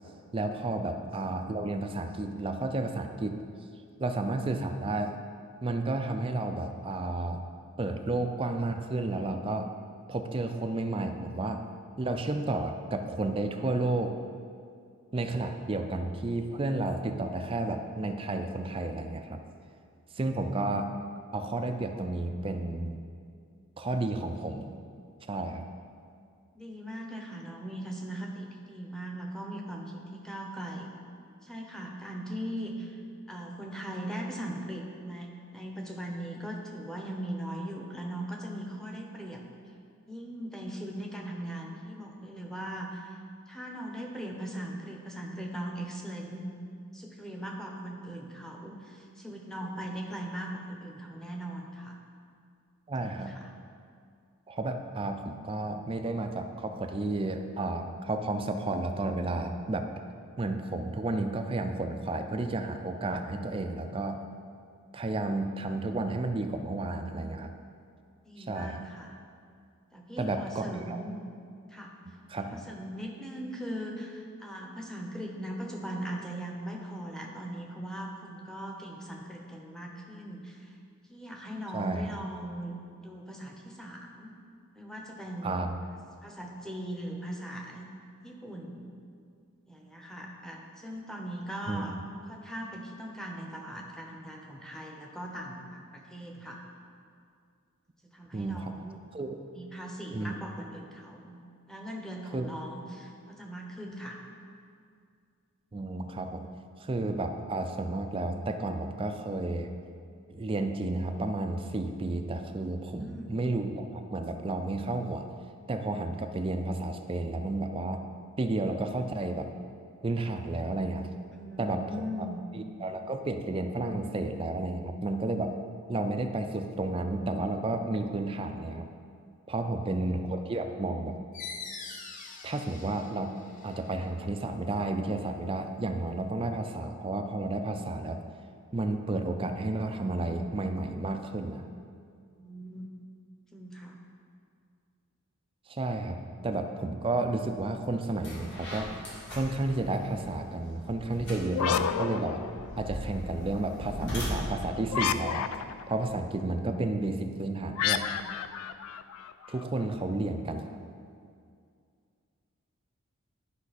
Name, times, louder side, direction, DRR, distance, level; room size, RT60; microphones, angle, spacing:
voice 1, 0.3-3.4 4.0-5.1 5.6-7.4 7.8-9.7 10.1-11.6 12.0-14.2 15.1-19.4 20.1-20.9 21.3-23.0 23.8-24.8 25.3-25.7 52.9-53.4 54.5-59.9 60.4-64.2 64.9-67.5 68.4-68.8 70.2-71.0 72.3-72.6 81.7-82.1 85.4-85.7 91.7-92.0 98.3-98.7 99.1-99.4 100.1-100.4 102.3-102.5 103.9-104.0 105.7-106.5 106.8-109.7 110.3-115.3 115.7-118.0 118.4-119.5 120.0-121.1 121.6-122.3 122.5-125.6 125.9-128.9 129.5-131.2 132.4-133.3 133.6-138.2 138.7-141.8 145.7-146.2 146.4-148.9 149.3-152.4 152.8-155.5 155.9-158.1 159.5-160.8, right 2 dB, 25° right, 6 dB, 0.4 m, -32 dB
voice 2, 26.5-30.9 31.4-33.0 33.3-39.4 40.1-43.2 43.5-46.5 46.9-52.0 53.0-53.4 68.2-69.2 69.9-71.1 71.7-71.9 72.4-80.7 81.1-82.8 83.0-84.3 84.7-85.7 86.2-87.9 88.2-88.9 89.7-92.0 92.3-96.6 98.1-99.0 99.5-104.2 113.0-113.4 121.3-122.4 142.3-142.9 143.5-144.0, right 1 dB, 5° left, -1 dB, 0.8 m, -39 dB
sound 1, 131.3-136.6, left 4 dB, 35° left, 0.6 m, -46 dB
opening and closing window, 147.5-147.7 148.0-156.3, equal, 55° left, 2.1 m, -39 dB
sound 2, 151.5-153.0 154.9-155.9 157.8-159.6, left 8 dB, 80° left, 0.3 m, -31 dB
10.5 x 5.2 x 4.1 m, 2.3 s
head